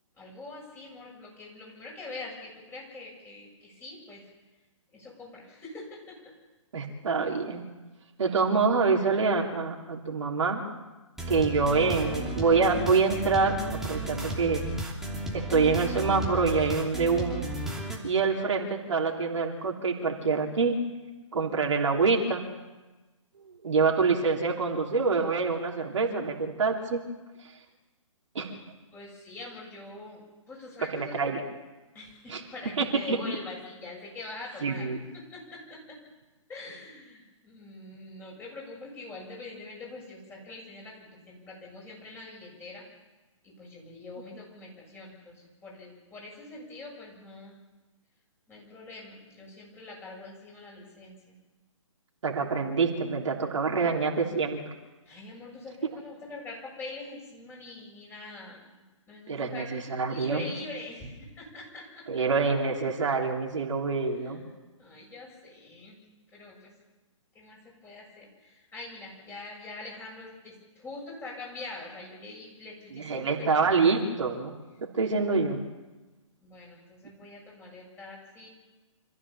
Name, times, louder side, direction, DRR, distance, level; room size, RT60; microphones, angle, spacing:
voice 1, 0.2-4.3 4.9-6.4 11.5-11.8 28.9-31.2 31.9-36.0 36.5-42.8 43.4-47.6 48.5-51.4 55.1-62.3 64.2-64.4 64.8-66.0 66.3-66.7 67.3-73.5 76.4-78.5, left 2 dB, 15° left, -3 dB, 7.5 m, -44 dB
voice 2, 6.7-7.6 8.2-10.6 11.3-14.6 15.5-17.5 18.0-20.8 21.3-22.5 23.4-27.0 28.3-28.5 30.9-31.4 32.3-32.4 32.8-33.2 34.6-35.0 52.2-54.7 59.3-60.5 62.1-64.4 72.9-74.5 74.9-75.6, right 4 dB, 65° right, 0 dB, 3.3 m, -26 dB
sound 1, 11.2-18.0, right 2 dB, ahead, 3.0 m, -33 dB
26.5 x 14.5 x 7.4 m, 1.1 s
figure-of-eight pair, 130°, 17 cm